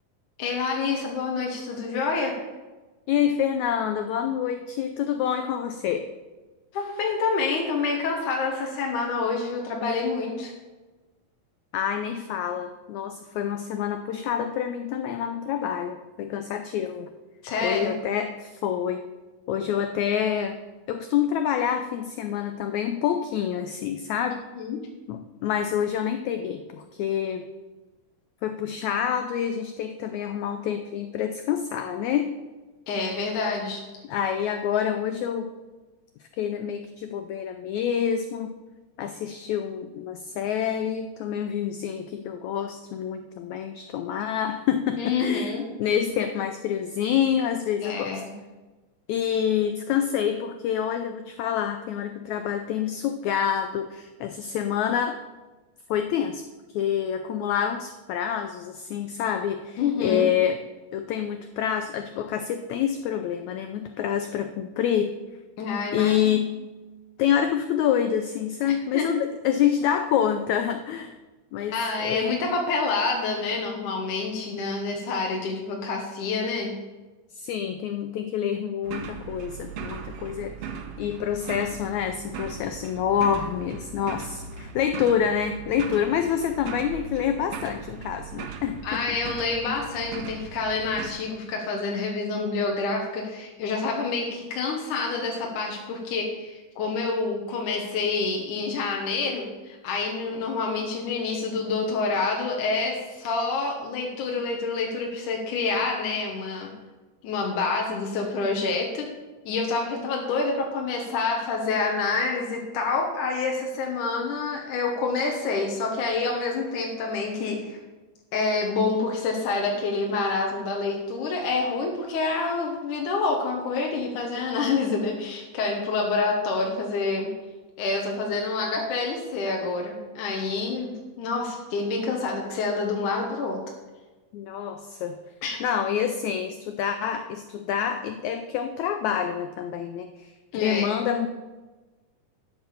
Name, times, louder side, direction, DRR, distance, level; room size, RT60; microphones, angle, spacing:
voice 1, 0.4-2.3 6.7-10.5 17.4-18.0 24.6-24.8 32.9-33.8 45.0-45.6 47.8-48.3 59.8-60.3 65.6-66.4 68.6-69.1 71.7-76.7 88.8-106.7 107.2-109.1 109.5-117.8 118.3-127.3 127.8-133.6 135.4-135.6 140.5-140.9, left 4 dB, 70° left, 0 dB, 2.5 m, -27 dB
voice 2, 3.1-6.1 11.7-17.1 17.6-19.1 19.5-20.6 20.9-24.4 25.1-27.5 28.4-32.4 34.1-35.5 36.4-38.5 39.0-45.5 45.8-48.2 49.1-55.2 55.9-56.5 56.7-60.6 60.9-65.2 65.9-66.6 67.2-71.1 71.5-72.4 77.3-80.7 81.0-89.2 134.3-135.2 135.6-141.3, left 9 dB, 90° left, 8 dB, 1.6 m, -27 dB
sound 1, 78.8-91.1, right 6 dB, 70° right, 1.7 m, -38 dB
12.0 x 6.8 x 6.8 m, 1.2 s
omnidirectional pair, 4.0 m